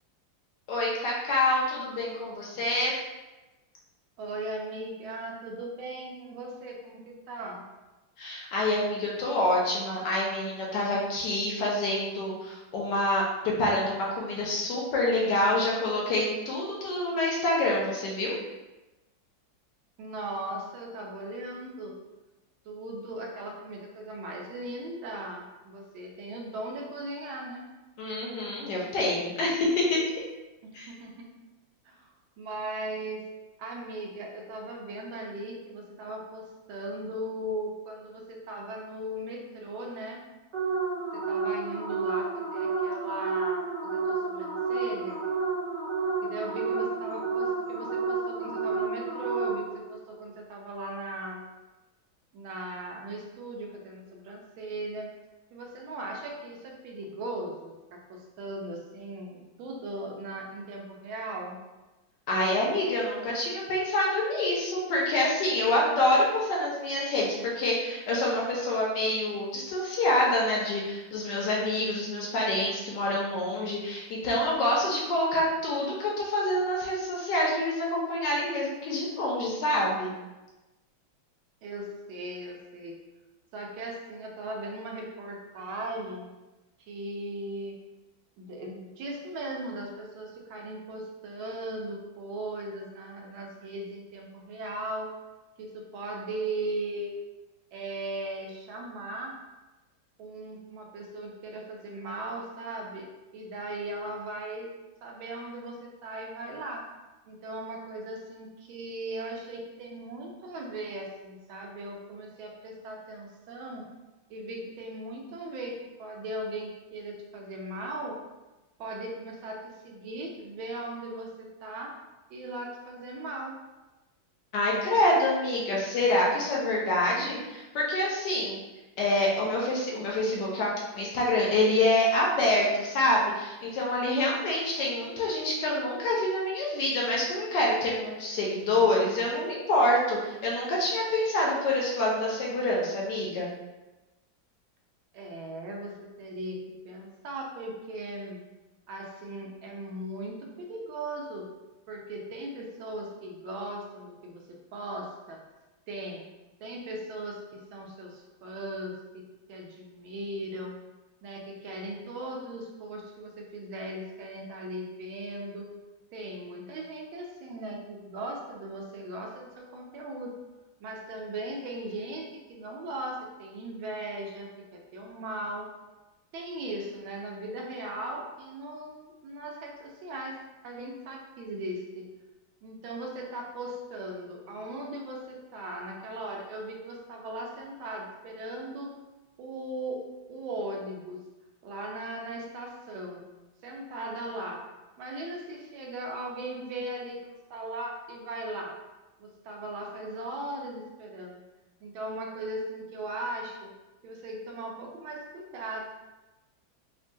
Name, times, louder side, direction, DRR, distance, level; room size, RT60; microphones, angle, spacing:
voice 1, 0.7-2.9 8.2-18.3 28.0-30.0 30.7-30.9 62.3-80.1 124.5-128.6 129.0-143.5, left 1 dB, 75° left, -3 dB, 1.1 m, -27 dB
voice 2, 4.2-7.6 20.0-21.9 22.6-27.6 30.6-31.3 31.8-33.2 33.6-40.2 41.1-45.2 46.2-51.5 52.3-55.1 55.5-61.6 81.6-83.0 83.5-86.3 86.8-87.7 88.4-95.1 95.6-97.1 97.7-99.3 100.2-104.7 105.0-106.8 107.3-113.9 114.3-118.2 118.8-121.9 122.3-123.5 145.1-148.4 148.9-151.4 151.9-155.4 155.9-156.3 156.6-160.8 161.2-165.7 166.1-170.3 170.8-175.7 176.3-180.4 180.6-182.1 182.6-188.9 189.4-190.0 190.3-191.2 191.6-193.3 193.6-194.6 195.0-198.7 199.2-201.4 201.8-203.7 204.0-205.9, right 1 dB, 90° right, 0 dB, 1.4 m, -38 dB
sound 1, 40.5-49.9, right 4 dB, 55° right, 1.1 m, -30 dB
3.5 x 2.2 x 2.5 m, 1.1 s
omnidirectional pair, 2.1 m